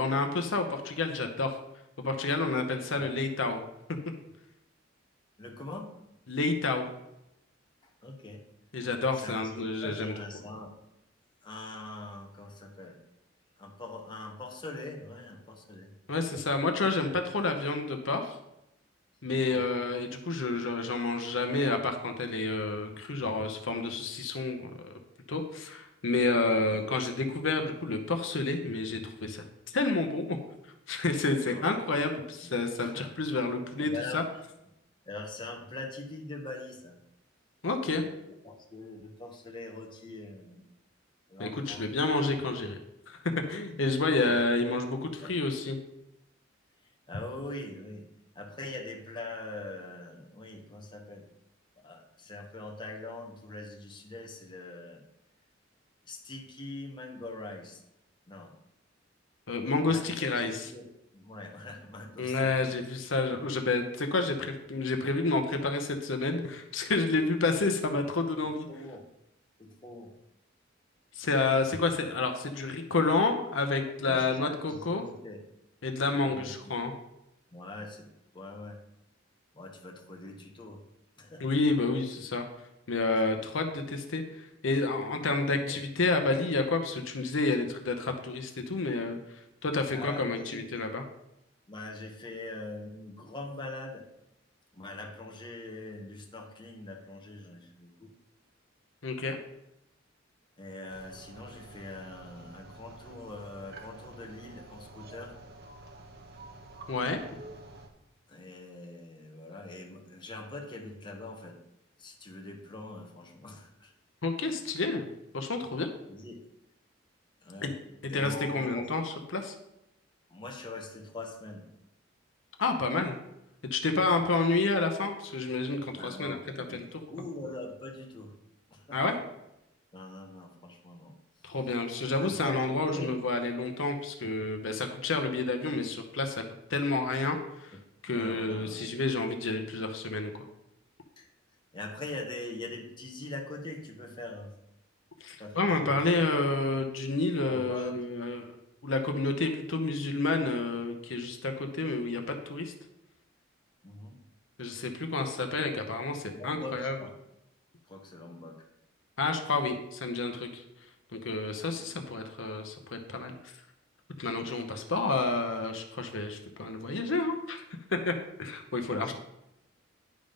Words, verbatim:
On a un peu ça au Portugal, j'adore. Au Portugal, on appelle ça le leitão. Le comment? Leitão. Ok. Et j'adore, c'est un, j'aime trop. Ça. Un, comment ça s'appelle? Un, por, un porcelet, ouais, un porcelet. Ouais, c'est ça. Moi, tu vois, j'aime pas trop la viande de porc. Mais euh, et du coup, je, je- j'en mange jamais, à part quand elle est euh, crue, genre euh, sous forme de saucisson euh, plutôt. Mais euh, quand j'ai découvert du coup le porcelet, mais j'ai trouvé ça tellement bon. C'est c'est incroyable. Ça, ça me tire plus vers le poulet, Et tout alors, ça. alors c'est un plat typique de Bali, ça. Ok. Le porcelet, le porcelet rôti euh, Bah, écoute, je vais lentement. bien manger quand j'irai. Et je vois, il y a- ils mangent beaucoup de fruits aussi. Ah oui, oui, oui. Après, il y a des plats, euh, oui, comment ça s'appelle? Ah, c'est un peu en Thaïlande, tout l'Asie du Sud-Est, c'est le sticky mango rice. Non, Euh, mango sticky mango rice. sticky. Ouais, voilà, mango Ouais, sticky. j'ai vu ça. Je, je- ben, tu sais quoi, j'ai pré- j'ai prévu de m'en préparer cette semaine. Parce que je l'ai vu passer, ça m'a trop donné C'est envie. trop bon. C'est trop bon. C'est euh, c'est quoi? C'est, alors, c'est du riz collant avec de la noix de C'est coco fruité. et de la mangue, je crois, hein. Ouais, c'est. Ouais, ouais. Ouais, tu vas trouver des tutos. Oui, bah oui, c'est ça. Mais euh, trop hâte de tester. Et en, en termes d'activité à Bali, il y a quoi? Parce que tu me disais, il y a des trucs d'attrape touriste et tout, mais euh, toi, t'as fait quoi comme Ouais, activité là-bas? bah, j'ai fait euh, une grande balade. Bah, la plongée, du snorkeling, la plongée, j'en ai fait beaucoup. Ok. Et euh, sinon, j'ai fait un, un grand tour, euh, grand tour de l'île en scooter. Ouais. Et voilà. Et j'ai un pote qui habite là-bas, en fait. Si tu veux des plans, euh, franchement. Ok, stylé. Franchement, trop bien. Vas-y. Ouais. Et t'es Et resté combien de temps on, sur place? moi, je suis resté trois semaines. Ah, pas mal. Et tu t'es pas un peu ennuyé à la fin? Parce que j'imagine qu'en trois semaines après, t'as fait le tour, quoi. Ouh là là, pas du tout. Ah ouais? Non, non, non, franchement, non. Trop bien. Parce que j'avoue, c'est un endroit où je me vois aller longtemps, parce que bah, ça coûte cher le billet d'avion, mais sur place, ça coûte tellement rien Ouais, ouais, que si ouais. j'y vais, j'ai envie d'y aller plusieurs semaines, quoi. Et après, il y a des, il y a des petites îles à côté que tu peux faire, hein. T'as Ouais, on m'a fait parlé euh, d'une île Aruba. euh, où la communauté est plutôt musulmane, euh, qui est juste à côté, mais où il n'y a pas de touristes. Mhm. Je sais plus comment ça s'appelle et qu'apparemment c'est Lombok, je incroyable. crois. Je crois que c'est Lombok. Ah, je crois, oui, ça me dit un truc. Donc euh, ça aussi, ça pourrait être, euh, ça pourrait être pas mal. Écoute, maintenant que j'ai mon passeport, euh, je crois que je vais, je vais pas mal voyager, hein. Bon, il faut l'argent.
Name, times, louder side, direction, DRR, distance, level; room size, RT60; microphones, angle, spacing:
voice 1, 0.0-1.6 2.0-3.6 6.3-6.9 8.7-10.1 16.1-18.4 19.2-24.9 25.3-29.5 29.7-30.4 30.9-34.2 37.6-38.0 41.4-42.8 43.1-43.2 43.5-45.8 59.5-60.7 62.2-68.7 71.2-75.0 75.8-76.9 81.4-82.4 82.9-89.2 89.6-91.0 99.0-99.4 106.9-107.2 114.2-115.1 115.3-115.9 117.6-117.7 118.1-119.0 119.3-119.5 122.6-123.2 123.7-126.4 126.7-126.8 128.9-129.2 131.4-136.4 136.7-137.7 138.0-140.3 145.2-148.5 148.8-152.7 154.6-156.9 159.2-160.6 161.1-163.5 164.2-167.6 167.9-168.1 168.4-169.1, left 3 dB, 75° left, 5 dB, 0.8 m, -29 dB
voice 2, 5.4-6.0 7.8-8.4 9.1-10.7 11.4-13.0 13.6-15.9 19.4-19.7 26.6-26.8 31.4-31.9 32.4-33.1 33.8-34.4 35.0-37.0 37.8-40.7 41.3-41.9 44.1-44.4 45.2-45.3 47.1-48.1 48.3-51.3 51.8-55.1 56.1-57.8 58.3-58.6 59.8-60.9 61.1-62.9 68.4-69.0 69.6-70.2 73.9-75.4 76.1-76.5 77.5-78.8 79.5-80.8 81.2-81.5 83.1-83.2 85.6-85.8 89.9-90.7 91.7-94.1 94.7-98.1 100.6-105.4 108.3-111.6 112.0-113.9 116.1-116.4 117.4-117.8 118.1-118.9 120.3-121.7 123.9-124.1 126.0-128.4 128.7-129.0 129.9-131.1 132.2-133.1 138.1-138.9 141.2-141.3 141.7-144.6 145.4-146.3 147.5-148.0 153.8-154.2 156.3-157.2 157.9-158.7 161.7-161.9 168.9-169.1, left 2 dB, 25° left, 1 dB, 1.0 m, -43 dB
sound 1, 100.9-107.9, right 2 dB, 55° right, 1.0 m, -49 dB
10.0 x 3.6 x 5.2 m, 0.85 s
head